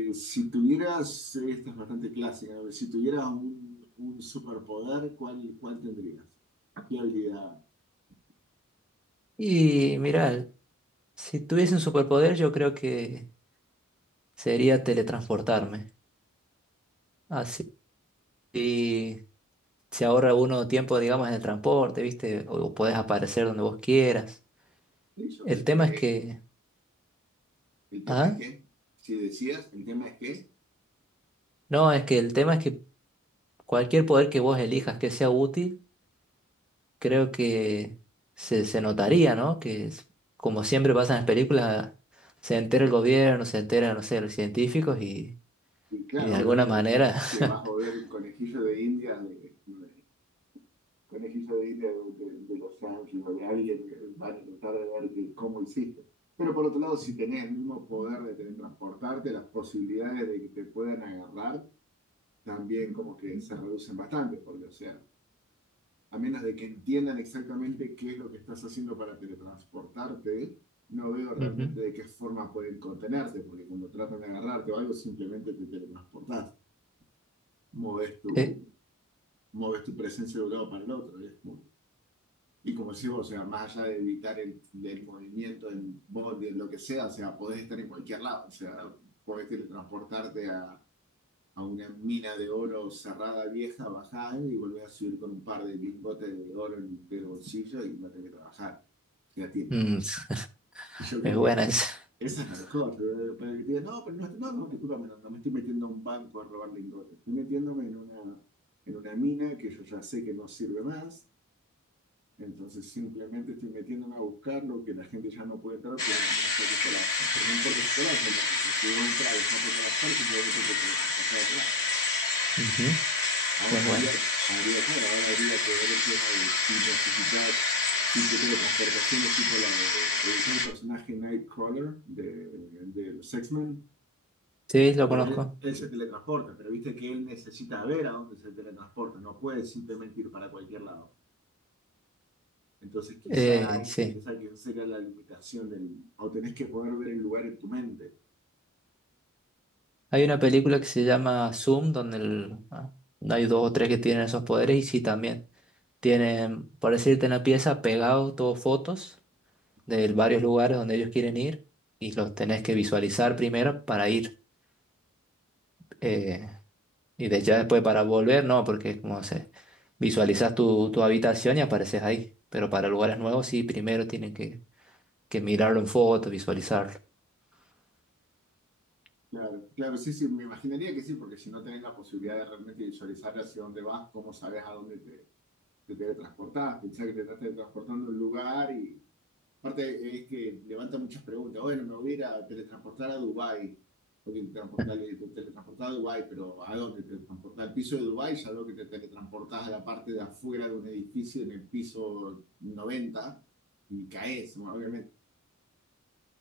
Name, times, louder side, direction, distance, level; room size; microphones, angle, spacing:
voice 1, 0.0-6.2 6.8-7.6 25.2-26.0 27.9-28.6 29.0-30.4 45.9-47.0 47.3-49.9 51.1-55.9 56.4-61.7 62.5-65.0 66.1-70.5 70.9-76.5 77.7-78.7 79.5-81.6 82.6-89.0 89.3-90.8 91.6-98.7 99.4-99.7 101.0-101.5 102.2-108.4 108.9-111.2 112.4-121.7 123.6-124.2 124.5-127.6 128.1-133.8 135.1-141.1 142.8-148.1 179.3-185.2 185.9-189.0 189.6-193.7 194.3-203.4 203.9-205.0, equal, 50° right, 1.6 m, -35 dB
voice 2, 9.4-10.4 11.2-13.2 14.4-15.8 17.3-17.6 18.5-19.2 19.9-24.3 25.4-26.3 28.1-28.4 31.7-32.7 33.7-35.8 37.0-37.9 38.4-40.0 40.4-41.9 42.4-45.3 46.2-47.5 71.4-71.7 78.4-78.5 99.7-100.5 100.8-101.9 122.6-123.0 123.7-124.0 134.7-135.5 143.3-144.1 150.1-152.9 153.2-155.4 156.0-159.1 159.9-161.6 162.0-164.3 166.0-166.5 167.2-169.4 170.0-172.2 172.5-174.5 175.3-177.0, right 1 dB, 5° right, 0.9 m, -25 dB
sound 1, 116.0-130.7, left 3 dB, 15° left, 2.4 m, -27 dB
12.0 x 4.5 x 4.8 m
head